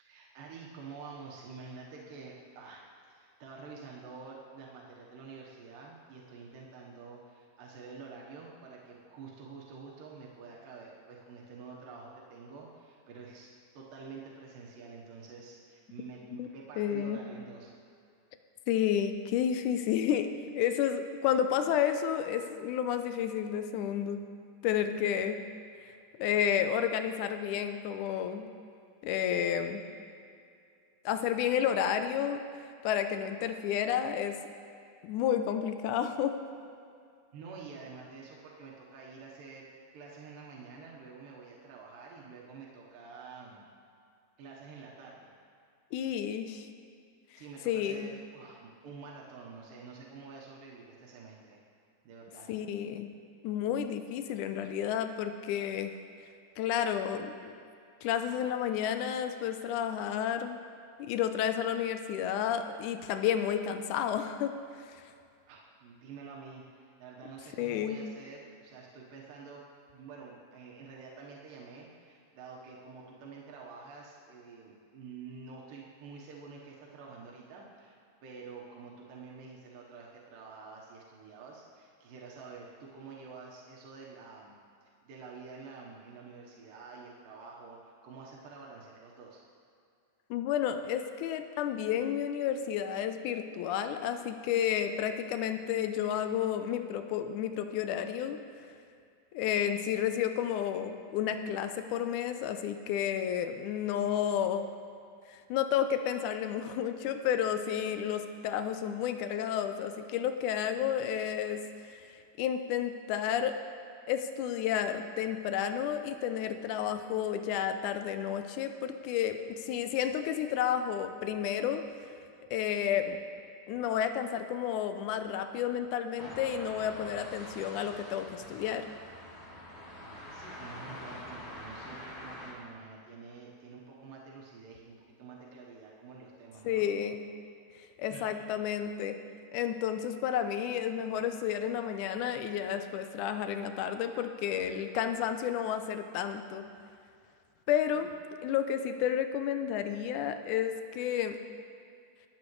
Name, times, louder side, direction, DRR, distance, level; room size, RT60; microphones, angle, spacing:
voice 1, 0.0-2.8 3.2-17.8 37.3-43.6 44.4-45.3 47.4-51.6 52.0-52.5 65.5-69.6 69.9-78.0 78.2-89.4 130.3-136.9 138.1-138.5 148.0-148.1, right 4 dB, 80° right, -3 dB, 2.8 m, -48 dB
voice 2, 16.8-17.2 18.7-20.3 20.5-24.2 24.6-25.4 25.8-28.5 29.0-29.9 31.1-32.4 32.8-34.4 35.0-36.4 45.9-46.7 47.3-48.1 52.5-53.1 53.4-55.9 56.6-57.6 58.0-60.6 61.0-65.0 67.6-68.0 90.3-98.4 99.3-104.7 105.3-113.6 114.1-121.8 122.5-123.2 123.7-128.9 136.6-137.2 138.0-139.2 139.5-146.7 147.7-148.1 148.4-151.4, left 9 dB, 75° left, 8 dB, 1.9 m, -31 dB
sound 1, 126.2-132.5, left 1 dB, 40° left, 2.5 m, -45 dB
24.0 x 8.4 x 3.2 m, 2.4 s
omnidirectional pair, 4.0 m